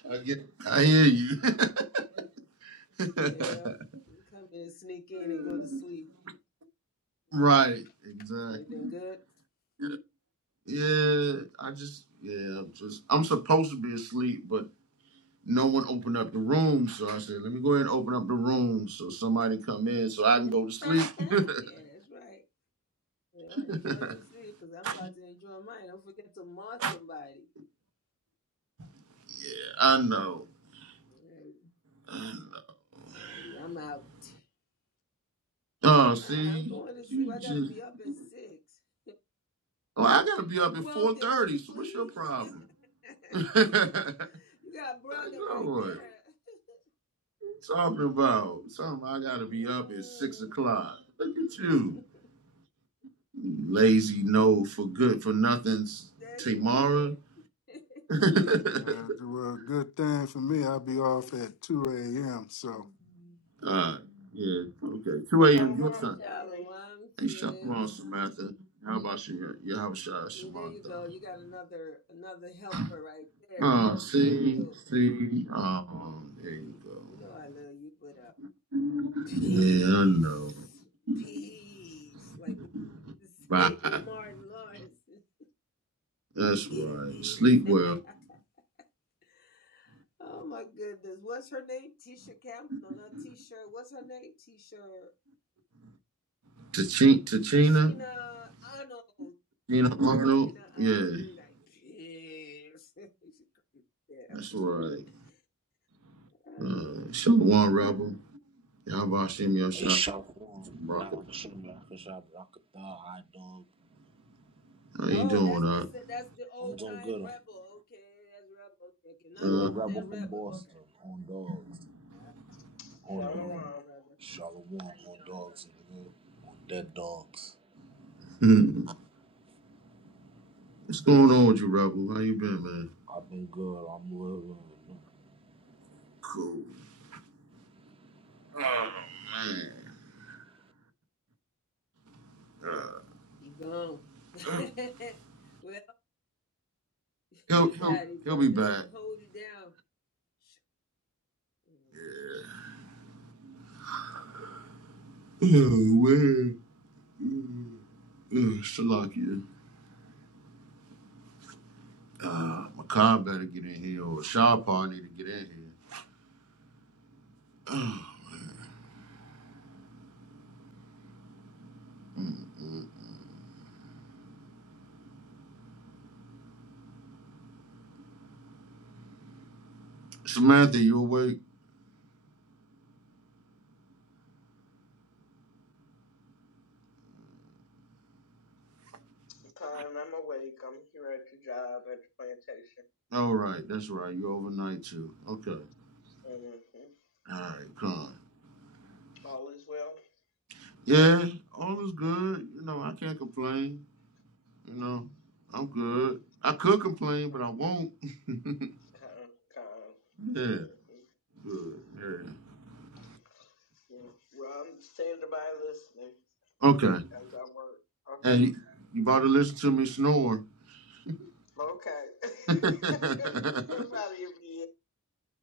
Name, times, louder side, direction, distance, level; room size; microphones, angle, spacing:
voice 1, 0.0-2.3 2.6-3.7 5.1-5.8 7.3-8.6 8.8-8.9 9.8-10.0 10.7-14.7 15.5-21.6 23.7-24.2 24.8-25.1 26.8-26.9 29.3-30.4 32.1-32.6 33.1-33.5 35.8-36.7 37.1-37.7 40.0-42.5 43.3-44.3 45.4-46.0 47.4-52.0 53.3-56.1 56.4-57.1 58.1-59.2 59.5-59.6 63.6-66.1 67.2-68.5 68.8-70.7 72.7-72.9 73.6-77.1 78.4-80.7 81.1-81.4 82.1-82.3 82.7-83.1 83.5-83.7 86.4-88.0 92.7-92.8 93.1-93.2 96.7-97.9 99.7-101.2 104.3-105.0 106.6-108.2 108.9-110.0 110.7-111.0 114.9-115.8 119.4-119.7 121.5-121.8 128.2-128.9 130.8-132.9 136.2-136.8 137.1-137.2 138.5-139.9 140.3-140.4 142.6-143.0 144.4-144.6 147.5-148.0 148.3-148.8 151.9-153.0 153.5-155.1 155.4-156.5 157.2-157.8 158.3-159.4 161.4-161.6 162.2-166.0 167.7-169.8 171.6-173.7 174.1-174.4 176.4-176.5 179.1-179.3 180.1-181.4 193.1-195.7 197.3-198.1 200.6-203.8 204.7-205.1 205.5-206.2 206.4-208.7 210.2-210.7 211.4-212.5 212.9-213.2 216.6-217.1 218.2-218.5 218.9-220.4 221.1-221.2 222.5-223.2 223.4-223.6, right 3 dB, 85° right, 1.1 m, -27 dB
voice 2, 0.8-1.2 3.2-3.7 4.1-6.0 7.3-7.5 8.5-9.2 20.8-22.4 23.3-27.5 29.9-30.0 31.1-31.7 33.1-34.4 36.2-38.8 39.1-39.2 40.8-42.5 43.0-43.4 44.3-46.8 47.9-48.2 49.5-50.5 51.6-52.0 56.2-57.2 57.7-58.3 61.0-61.3 62.7-63.5 66.2-67.8 70.3-74.8 76.4-78.3 79.3-80.9 81.2-82.6 83.2-83.3 83.6-85.2 86.7-88.1 89.2-95.1 97.5-99.3 100.4-103.4 104.1-104.4 105.3-105.4 106.4-107.2 115.1-119.5 119.9-120.6 122.1-122.3 123.2-124.1 143.4-144.0 144.3-145.2 145.4-145.8 147.3-149.7 150.4-150.6 151.7-151.9, left 3 dB, 45° left, 1.0 m, -44 dB
voice 3, 58.8-62.9, left 8 dB, 85° left, 0.4 m, -31 dB
voice 4, 65.5-66.7 122.8-123.9 189.3-192.7 196.2-197.0 199.2-200.1 207.3-207.4 208.9-210.0 210.4-211.1 211.5-211.7 213.0-213.5 213.9-216.1 217.1-217.8 218.1-218.4 221.6-222.6 222.9-224.7, left 4 dB, 65° left, 1.6 m, -40 dB
voice 5, 109.7-112.5 112.7-113.7 116.6-117.3 119.4-121.8 123.0-123.6 124.2-128.4 129.3-131.0 133.1-136.4 137.7-138.6 140.3-140.7, right 4 dB, 25° right, 0.8 m, -40 dB
9.9 x 3.5 x 4.7 m
head